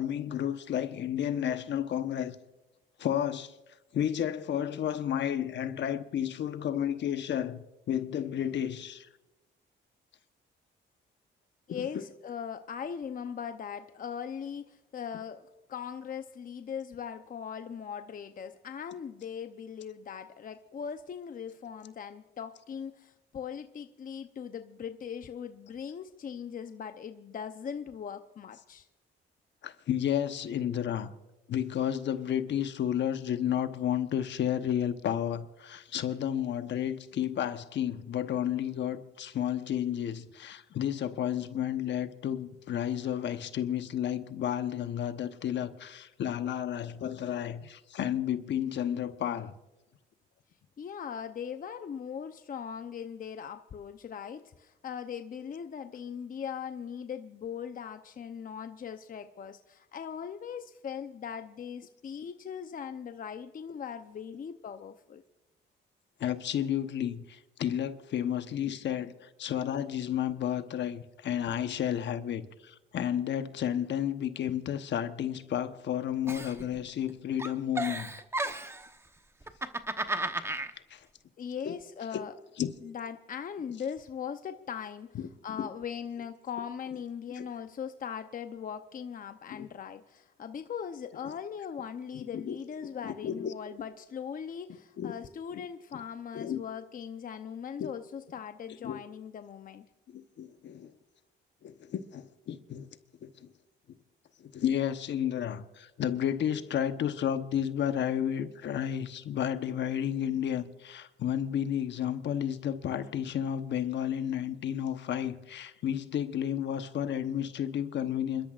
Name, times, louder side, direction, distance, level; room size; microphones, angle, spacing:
voice 1, 0.0-2.4 3.0-3.5 3.9-9.1 11.7-12.0 29.6-31.1 31.5-49.5 66.2-78.1 80.9-81.1 81.6-81.7 82.6-82.7 85.1-85.3 85.6-85.7 87.4-87.5 89.5-89.7 92.1-92.6 93.0-93.5 95.0-95.1 96.3-96.6 97.8-97.9 98.8-99.0 100.1-100.9 101.6-102.9 103.2-103.5 104.4-118.5, left 10 dB, 65° left, 1.1 m, -32 dB
voice 2, 11.7-28.9 50.8-65.2 81.4-82.3 82.8-85.2 85.4-99.8, left 7 dB, 45° left, 0.8 m, -40 dB
Giggle, 76.3-77.1 77.4-78.9 79.4-80.7, right 2 dB, 15° right, 1.0 m, -33 dB
28.5 x 12.5 x 2.5 m
cardioid pair, 90°, 20 cm